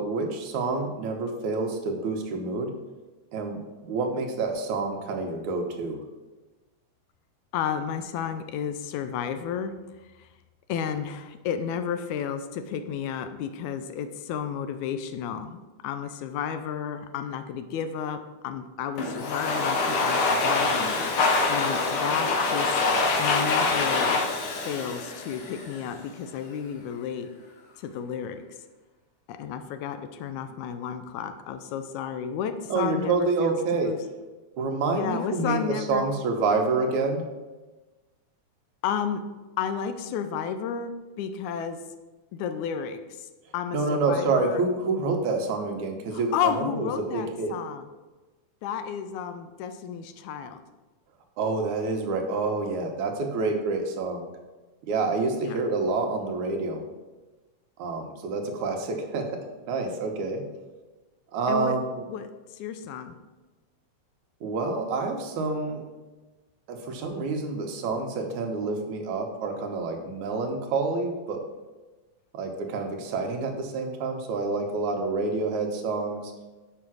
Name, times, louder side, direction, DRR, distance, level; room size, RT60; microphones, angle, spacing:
voice 1, 0.0-2.7 3.3-6.0 32.7-33.9 34.6-37.2 43.7-47.5 51.4-54.2 54.9-56.8 57.8-59.3 59.7-60.4 61.3-61.9 64.4-65.8 66.7-71.4 72.3-76.3, right 3 dB, 75° right, 3 dB, 2.4 m, -28 dB
voice 2, 7.5-9.7 10.2-10.3 10.7-15.6 15.8-21.2 21.5-22.7 23.2-24.2 24.7-27.3 27.8-28.4 29.3-33.6 33.8-34.0 35.0-36.1 38.8-39.2 39.6-41.8 42.3-44.6 46.1-47.8 48.6-50.6 55.4-55.6 61.5-61.8 62.1-62.3 62.5-63.2, left 8 dB, 80° left, 9 dB, 2.0 m, -32 dB
Domestic sounds home sounds, 19.0-25.9, left 3 dB, 60° left, 1.6 m, -25 dB
6.8 x 5.6 x 6.2 m, 1.2 s
omnidirectional pair, 3.5 m